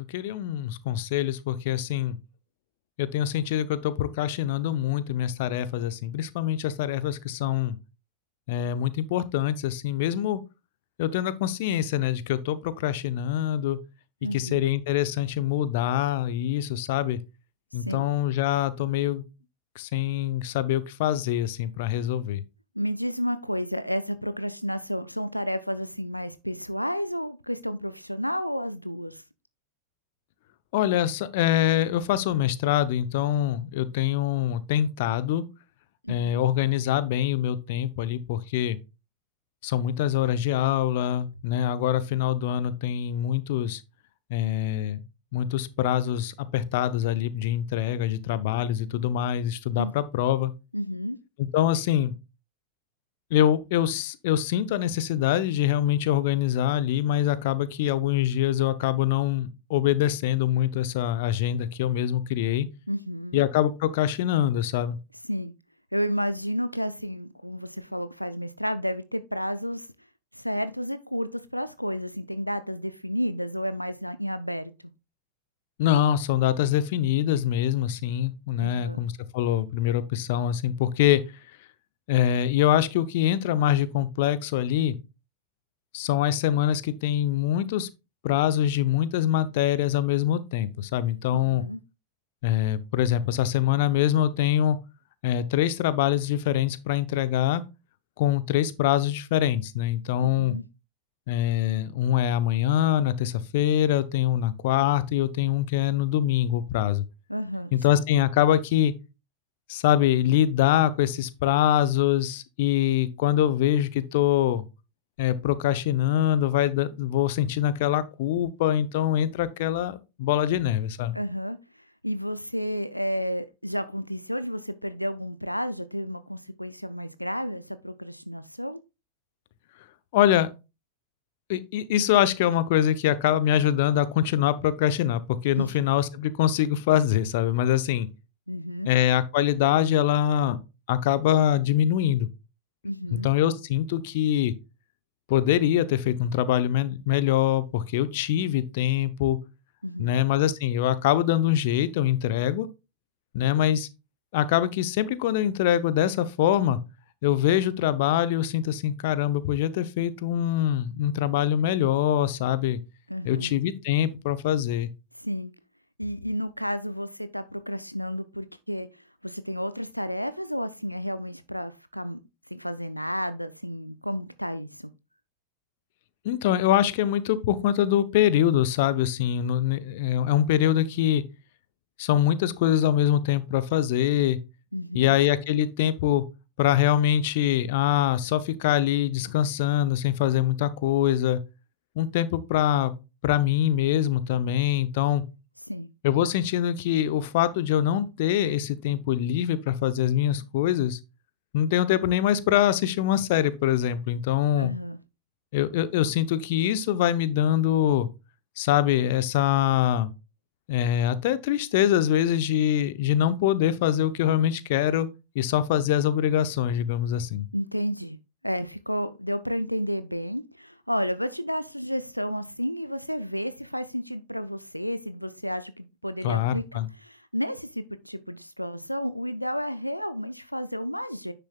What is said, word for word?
Eu queria uns conselhos, porque assim, eu tenho sentido que eu estou procrastinando muito minhas tarefas, assim, principalmente as tarefas que são eh, muito importantes, assim, mesmo eu tendo a consciência, né, de que eu estou procrastinando e que Uhum. seria interessante mudar isso, sabe? Sim. Então já estou meio que sem saber o que fazer, assim, para resolver. Me diz uma coisa, essa procrastinação são tarefas, assim, mais pessoais ou questão profissional ou as duas? Olha, essa- eh, eu faço mestrado, então eu tenho tentado eh, organizar bem o meu tempo ali, porque são muitas horas de aula, né? Agora, final do ano, tem muitos, eh, muitos prazos apertados ali de entrega de trabalhos e tudo mais, estudar para a prova. Uhum. Então, assim, eu, eu, s- eu sinto a necessidade de realmente organizar ali, mas acaba que alguns dias eu acabo não obedecendo muito essa agenda que eu mesmo criei e Uhum. acabo procrastinando, sabe? Sim. Eu imagino que, assim, como você falou que faz mestrado, deve ter prazos certos e curtos para as coisas, assim, tem datas definidas ou é mais na em aberto? Não, são datas definidas mesmo, assim, né, como Aham. você falou, primeira opção, assim, porque, eh, e eu acho que o que entra mais de complexo ali, são as semanas que tem muitos prazos de muitas matérias ao mesmo tempo, sabe. Então, Uhum. eh, por exemplo, essa semana mesmo eu tenho, eh, três trabalhos diferentes para entregar com três prazos diferentes, né, então, Uhum. eh, um é amanhã, na terça-feira, eu tenho um na quarta e eu tenho um que é no domingo o prazo. Aham, Então, sim. assim, acaba que, sabe, lidar com esses prazos e quando eu vejo que estou, eh, procrastinando, vai da vou sentindo aquela culpa, então entra aquela bola de neve, sabe. Aham. E você, eh, já aconteceu de você perder algum prazo? Já teve uma consequência mais grave essa procrastinação? Olha, i i isso eu acho que é uma coisa que acaba me ajudando a continuar a procrastinar, porque no final eu sempre consigo fazer, sabe. Mas assim, Uhum, eh, a qualidade ela acaba diminuindo. Então uhum, eu sinto que poderia ter feito um trabalho me melhor, porque eu tive tempo, né, uhum. mas assim, eu acabo dando um jeito, eu entrego, né, mas acaba que sempre quando eu entrego dessa forma, eu vejo o trabalho e eu sinto assim: "Caramba, eu podia ter feito um um trabalho melhor", sabe. Eu Aham, tive tempo para fazer. sim. E e no caso você está procrastinando porque você tem outras tarefas ou, assim, é realmente para ficar sem fazer nada, assim, como que tá isso? Então, eu acho que é muito por conta do período, sabe, assim, no ne é é um período que são muitas coisas ao mesmo tempo para fazer, e Uhum, aí aquele tempo para realmente, ah, só ficar ali descansando sem fazer muita coisa, um tempo para para mim mesmo também. Então, sim. eu vou sentindo que o fato de eu não ter esse tempo livre para fazer as minhas coisas, não tenho tempo nem mais para assistir uma série, por exemplo. Então, Aham, eu eu eu sinto que isso vai me dando, sabe, essa é, até tristeza às vezes de de não poder fazer o que eu realmente quero e só fazer as obrigações, digamos assim. entendi. É, ficou deu para entender bem. Olha, eu vou te dar a sugestão, assim, e você vê se faz sentido para você, se você acha que poderia Claro, tentar. claro. Nesse tipo tipo de situação, o ideal é realmente fazer uma agenda.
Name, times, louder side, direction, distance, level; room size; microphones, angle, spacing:
voice 1, 0.0-2.2 3.0-7.8 8.5-10.4 11.0-13.8 14.3-17.2 17.7-19.2 19.8-22.4 30.7-35.4 36.1-38.8 39.6-43.8 44.3-45.0 45.3-50.5 51.4-52.1 53.3-62.7 63.3-65.0 75.8-81.2 82.1-85.0 85.9-87.9 88.2-91.6 92.4-94.8 95.2-97.6 98.2-100.6 101.3-107.0 107.7-108.9 109.7-114.6 115.2-121.2 130.1-130.5 131.5-138.1 138.9-140.6 140.9-142.3 143.1-144.5 145.3-149.4 150.0-152.7 153.3-153.9 154.3-156.8 157.2-162.8 163.2-164.9 176.2-181.2 182.0-184.4 184.9-186.2 186.6-191.4 192.0-192.9 193.2-195.2 196.0-201.0 201.5-204.7 205.5-208.1 208.6-210.1 210.7-215.1 215.3-217.5 226.2-226.9, left 11 dB, 50° left, 0.6 m, -24 dB
voice 2, 14.2-14.6 17.8-18.1 22.8-29.2 36.0-36.4 49.8-49.9 50.7-51.2 62.9-63.4 65.2-65.5 65.9-69.9 70.3-74.7 78.6-79.0 91.3-91.8 100.2-100.6 107.3-108.0 121.1-128.8 135.6-135.7 138.5-138.9 142.8-143.3 149.8-150.2 163.1-163.5 165.1-165.5 166.0-172.2 172.5-174.9 184.7-185.2 195.7-195.9 204.6-205.0 217.5-218.2 218.4-231.3, equal, 90° left, 0.4 m, -31 dB
9.8 x 6.7 x 2.3 m
figure-of-eight pair, 90°, 0 cm